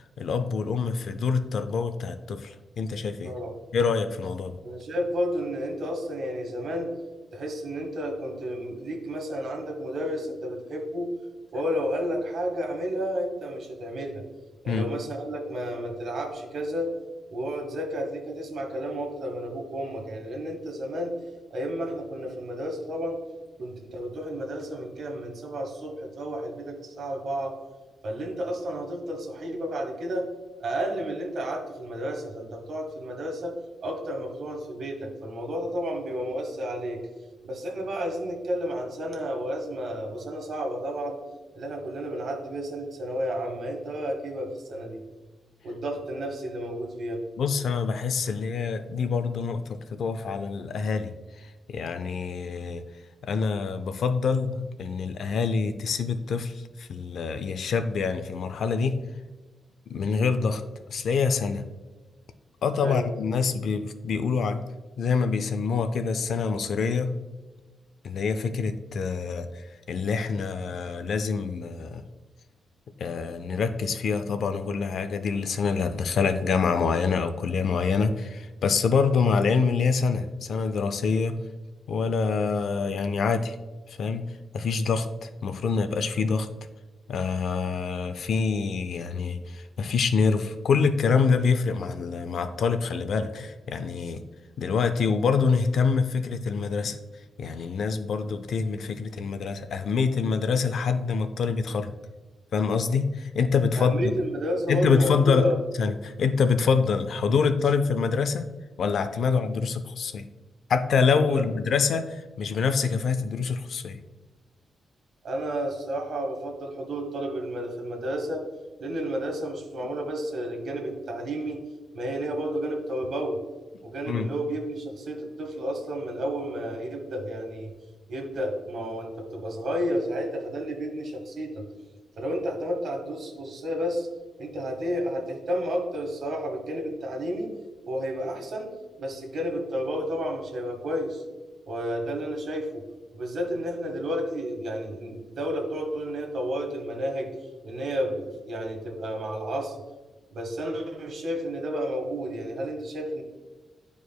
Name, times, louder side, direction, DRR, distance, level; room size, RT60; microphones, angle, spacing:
voice 1, 0.2-3.3 3.7-4.6 14.7-14.9 47.4-51.1 51.4-52.8 53.2-59.0 59.9-60.6 60.9-61.7 62.6-64.6 65.0-67.1 68.0-72.0 73.0-81.4 81.9-83.6 83.9-84.3 84.5-86.5 87.1-94.2 94.6-97.0 97.4-101.9 102.5-104.1 104.7-105.5 105.8-108.5 108.8-110.3 110.7-114.0 124.1-124.3, left 5 dB, 60° left, 10 dB, 0.4 m, -26 dB
voice 2, 4.6-6.9 7.3-11.1 11.5-14.2 14.6-16.9 17.3-21.2 21.5-23.2 23.6-27.5 28.0-30.3 30.6-37.0 37.4-41.2 41.5-45.0 45.6-47.2 62.8-63.0 103.7-105.6 111.3-111.4 115.2-118.4 118.8-121.6 121.9-123.4 123.8-127.7 128.1-131.6 132.2-134.1 134.4-137.5 137.9-138.7 139.0-141.2 141.7-142.8 143.1-147.3 147.6-149.7 150.3-153.2, equal, 55° right, 1 dB, 1.6 m, -31 dB
11.0 x 4.7 x 2.3 m, 1.2 s
wide cardioid pair, 160°, 0 cm